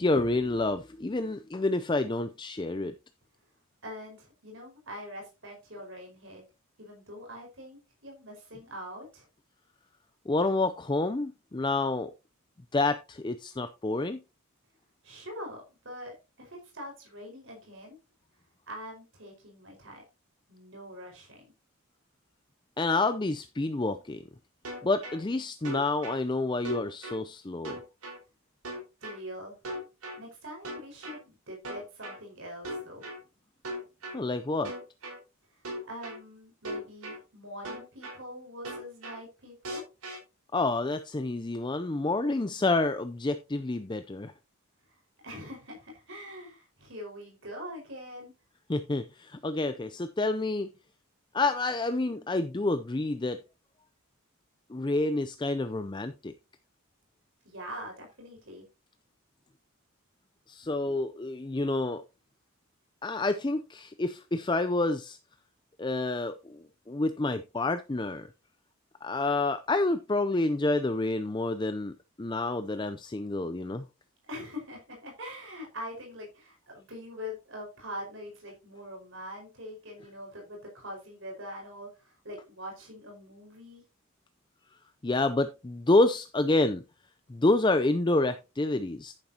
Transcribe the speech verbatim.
your real love, even even if I don't share it. And you know, I respect your rainhead, even though I think you're missing out. Wanna walk home now that it's not pouring? Sure, but if it starts raining again, I'm taking my time. No rushing. And I'll be speed walking. But at least now I know why you are so slow. Deal. Next time we should debate something else though. Like what? Um, maybe morning people versus night people. Oh, that's an easy one. Mornings are objectively better. Here we go again. Okay, okay. So tell me, I, I, I mean, I do agree that rain is kind of romantic. Yeah, definitely. So you know, I, I think if if I was uh, with my partner, uh, I would probably enjoy the rain more than now that I'm single. You know. I think like uh, being with a partner, it's like more romantic, and you know, the, with the cozy weather and all, like watching a movie. Yeah, but those again, those are indoor activities.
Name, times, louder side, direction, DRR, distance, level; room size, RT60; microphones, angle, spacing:
voice 1, 0.0-2.9 10.3-12.1 12.7-14.2 22.8-24.2 24.8-27.8 34.1-34.7 40.5-44.3 48.7-50.7 51.3-53.4 54.7-56.3 60.5-62.0 63.0-65.2 65.8-68.3 69.0-71.9 72.2-73.9 85.0-86.8 87.3-89.1, left 2 dB, 20° left, 11 dB, 0.5 m, -28 dB
voice 2, 3.8-6.4 6.8-9.3 15.0-18.0 18.7-20.0 20.5-21.5 29.0-29.6 30.2-33.1 35.5-39.8 45.2-48.3 57.5-58.7 74.3-83.8, equal, 55° right, 0 dB, 5.1 m, -43 dB
sound 1, 24.6-25.2 25.6-26.2 26.6-27.2 27.6-28.2 28.6-29.2 29.6-30.2 30.6-31.2 31.6-32.2 32.6-33.2 33.6-34.2 34.6-35.2 35.6-36.2 36.6-37.2 37.6-38.2 38.6-39.2 39.6-40.2, right 1 dB, 80° right, 4.7 m, -38 dB
11.0 x 9.2 x 2.9 m, 0.27 s
head